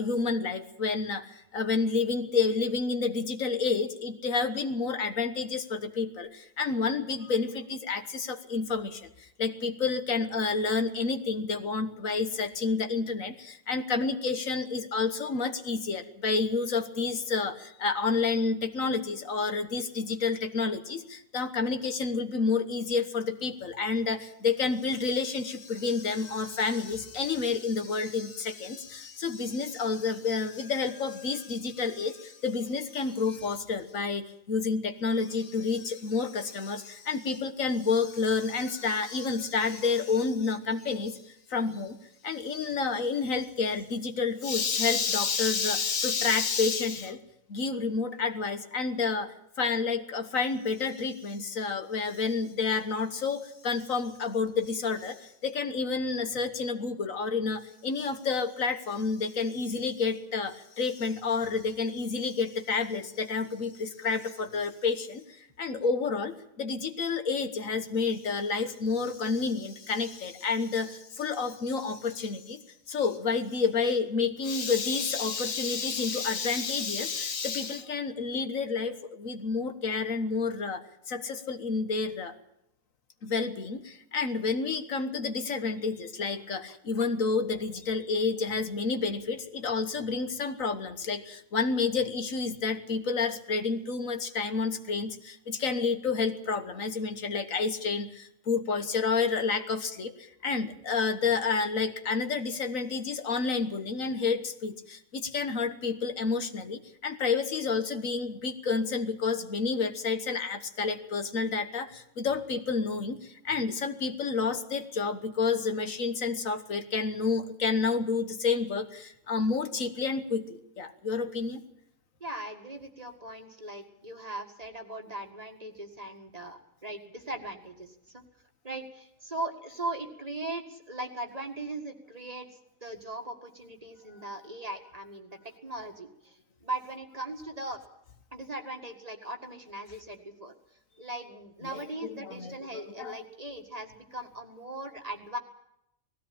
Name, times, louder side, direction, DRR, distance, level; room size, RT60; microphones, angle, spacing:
voice 1, 0.0-42.0 42.2-47.2 47.5-72.6 72.9-82.3 83.2-121.6 141.6-143.2, left 4 dB, 70° left, 9 dB, 1.7 m, -29 dB
voice 2, 122.2-128.2 128.6-132.5 132.8-137.8 138.3-140.5 141.0-145.4, right 2 dB, 30° right, 4 dB, 1.9 m, -39 dB
19.5 x 16.0 x 8.7 m, 0.80 s
omnidirectional pair, 1.4 m